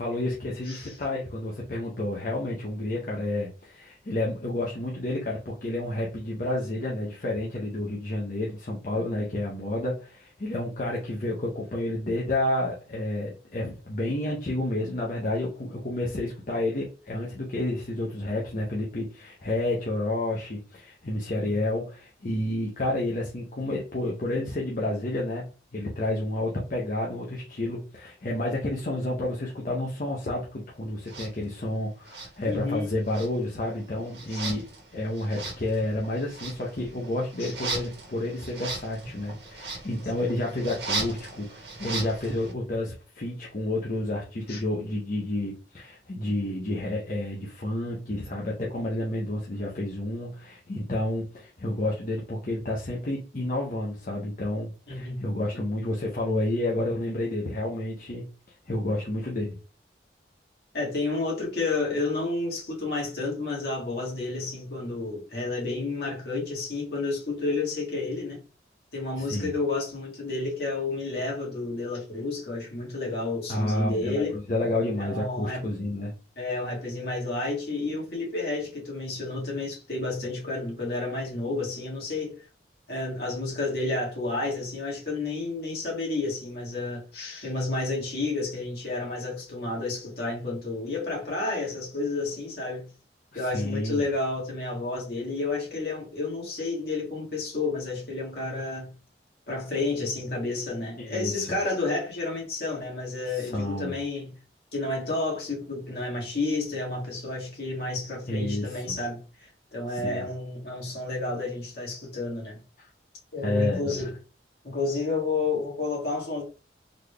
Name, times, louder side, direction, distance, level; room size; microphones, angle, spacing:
voice 1, 0.0-58.3 58.7-59.6 69.2-69.5 73.5-76.1 93.3-94.0 101.0-101.6 103.3-103.9 108.3-109.0 109.9-110.3 112.8-112.9 113.4-114.1, left 1 dB, 45° left, 0.7 m, -30 dB
voice 2, 0.7-1.0 21.5-21.6 32.4-32.9 34.3-34.6 37.4-37.5 44.5-44.6 54.9-55.2 60.7-68.4 68.9-74.4 75.0-75.7 76.4-82.3 82.9-92.9 93.3-98.9 99.5-104.3 104.7-112.6 113.3-114.1 114.6-116.4, left 3 dB, 60° left, 1.8 m, -31 dB
sound 1, 31.1-31.3 32.1-32.8 33.1-42.5, right 3 dB, 75° right, 1.3 m, -37 dB
4.0 x 3.3 x 2.2 m
head